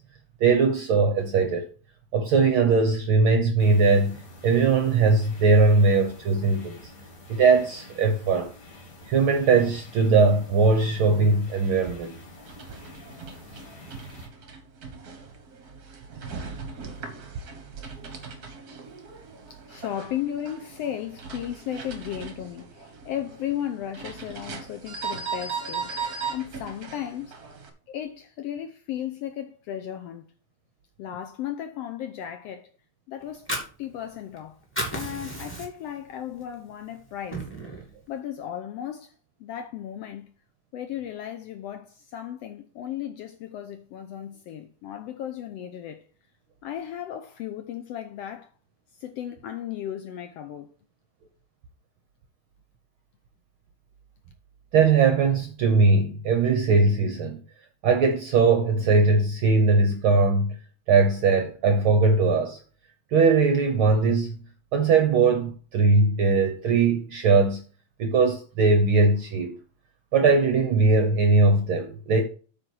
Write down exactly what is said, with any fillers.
They look so excited. Observing others reminds me that everyone has their own way of choosing things. It adds a fun, human touch to the whole shopping environment. Shopping during sales feels like a game to me. Everyone rushes around searching for the best deal, and sometimes it really feels like a treasure hunt. Last month I found a jacket that was fifty percent off, and I felt like I would have won a prize. But there's almost that moment where you realize you bought something only just because it was on sale, not because you needed it. I have a few things like that sitting unused in my cupboard. That happens to me every sale season. I get so excited seeing the discount tags that I forget to ask. Do I really want this? Once I bought three uh, three shirts because they were cheap, but I didn't wear any of them.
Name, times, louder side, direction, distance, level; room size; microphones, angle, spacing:
voice 1, 0.4-1.7 2.1-6.9 7.3-8.5 9.1-12.2 17.8-18.3 54.7-57.4 57.8-60.5 60.9-62.6 63.1-64.4 64.7-67.6 68.0-69.6 70.1-72.2, right 4 dB, 65° right, 1.3 m, -20 dB
sound 1, 3.6-14.3, left 2 dB, 30° left, 2.5 m, -47 dB
sound 2, 12.4-27.7, right 5 dB, 45° right, 1.2 m, -38 dB
voice 2, 19.5-25.9 26.3-27.3 27.9-30.3 31.0-32.7 33.1-34.6 34.9-37.5 38.1-39.1 39.4-40.3 40.7-46.1 46.6-48.5 48.9-50.7, left 10 dB, 80° left, 1.5 m, -35 dB
Fire, 33.2-34.4 34.6-36.0 36.4-36.5 36.9-37.9, right 1 dB, 5° left, 2.2 m, -33 dB
8.7 x 4.3 x 6.1 m
omnidirectional pair, 3.4 m